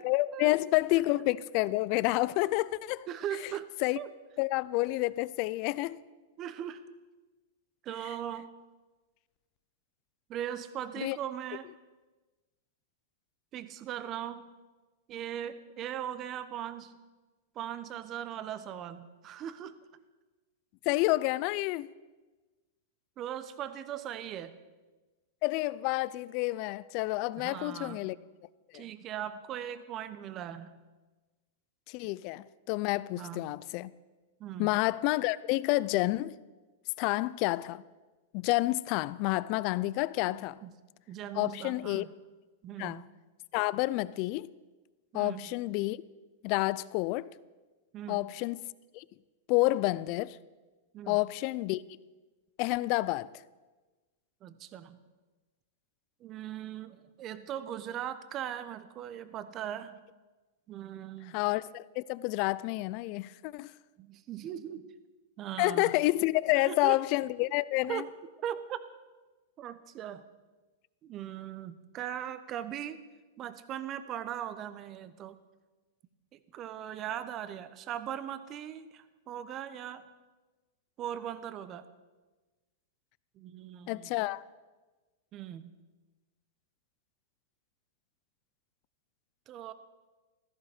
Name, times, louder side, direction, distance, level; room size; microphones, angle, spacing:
voice 1, 0.0-3.1 3.8-4.0 4.4-6.0 11.0-11.2 20.8-21.9 25.4-28.2 28.7-28.8 31.9-33.9 34.6-36.3 37.0-37.8 38.3-40.6 41.3-42.1 42.8-43.0 43.5-44.5 45.1-46.0 46.4-47.3 48.1-48.6 48.9-49.0 49.5-50.4 51.1-51.8 52.6-53.3 61.3-63.7 65.6-68.0 83.9-84.4, left 19 dB, 45° left, 0.4 m, -29 dB
voice 2, 3.1-4.1 6.4-6.9 7.8-8.5 10.3-11.7 13.5-14.5 15.1-17.0 17.5-19.8 23.2-24.6 27.4-28.1 28.7-30.8 33.2-33.5 34.4-34.8 40.3-40.7 41.1-42.1 42.6-43.0 45.1-45.5 47.9-48.3 50.9-51.2 54.4-55.0 56.2-60.0 60.7-61.3 64.0-64.9 65.4-65.9 66.6-67.0 67.9-68.1 68.4-68.8 69.6-70.2 71.0-73.0 73.4-75.4 76.3-80.1 81.0-81.9 83.3-84.1 85.3-85.7 89.5-89.7, right 10 dB, 35° right, 0.9 m, -39 dB
16.0 x 13.5 x 5.0 m
hypercardioid pair, 135°, 0 cm